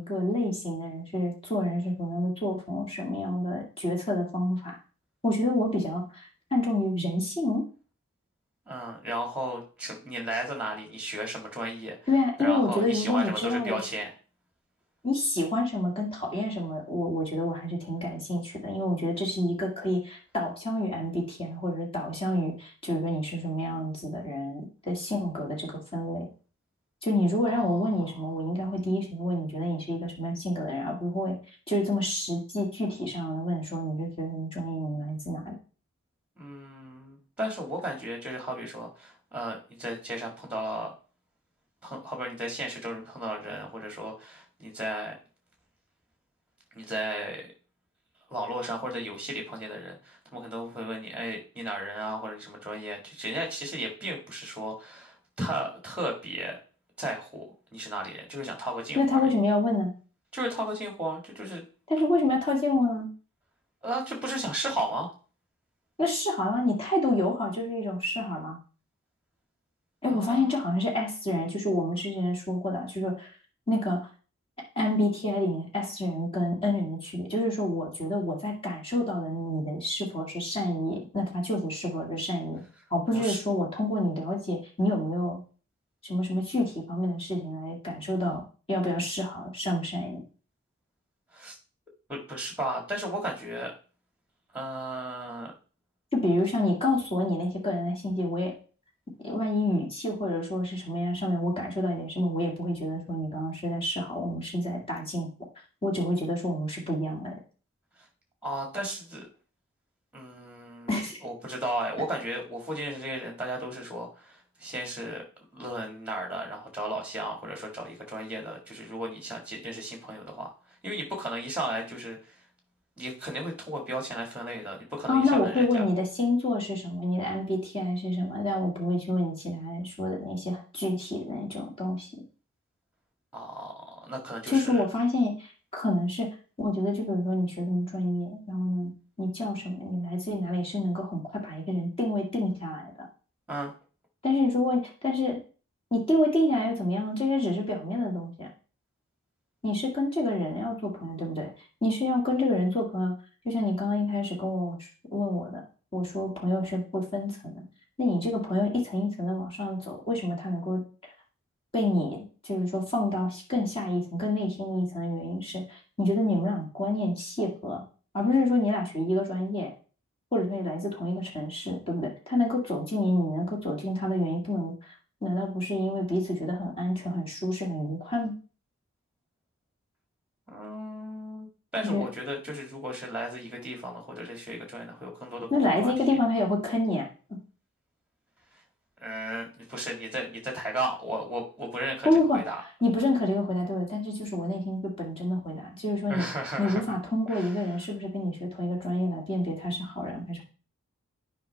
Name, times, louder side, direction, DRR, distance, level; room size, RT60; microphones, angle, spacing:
voice 1, 0.0-4.7 5.2-7.6 12.1-13.8 15.0-26.3 27.0-31.4 31.7-35.5 59.0-59.9 61.9-63.1 66.0-68.6 70.0-73.3 73.7-74.0 74.8-82.6 82.9-85.4 86.0-88.4 88.7-90.2 96.1-98.5 99.2-105.3 105.8-107.3 110.9-111.2 125.1-132.1 134.5-136.3 136.6-138.9 139.2-142.9 144.2-145.4 145.9-148.5 149.6-151.5 151.8-153.1 153.4-154.8 155.1-155.6 155.9-157.6 158.0-160.8 161.7-167.8 168.1-169.7 170.3-174.7 175.2-178.4 181.8-182.0 185.5-187.4 192.1-192.4 192.8-196.3 196.6-200.4, left 1 dB, 25° left, -1 dB, 1.9 m, -28 dB
voice 2, 8.7-12.0 12.4-14.1 27.5-28.1 36.4-40.9 41.8-45.1 46.7-47.5 48.3-56.6 57.0-57.5 57.7-59.3 60.3-61.6 63.8-65.1 70.1-70.7 83.1-83.4 91.3-91.6 92.1-93.7 94.5-95.5 108.4-109.3 110.1-110.9 111.2-115.2 115.5-120.5 120.8-122.3 123.0-125.8 133.3-134.8 143.5-143.7 180.5-181.5 181.7-185.9 189.0-192.1 192.3-192.6 196.1-196.8 197.3-197.5, right 1 dB, 5° right, 2 dB, 1.8 m, -35 dB
9.3 x 5.3 x 3.3 m, 0.37 s
head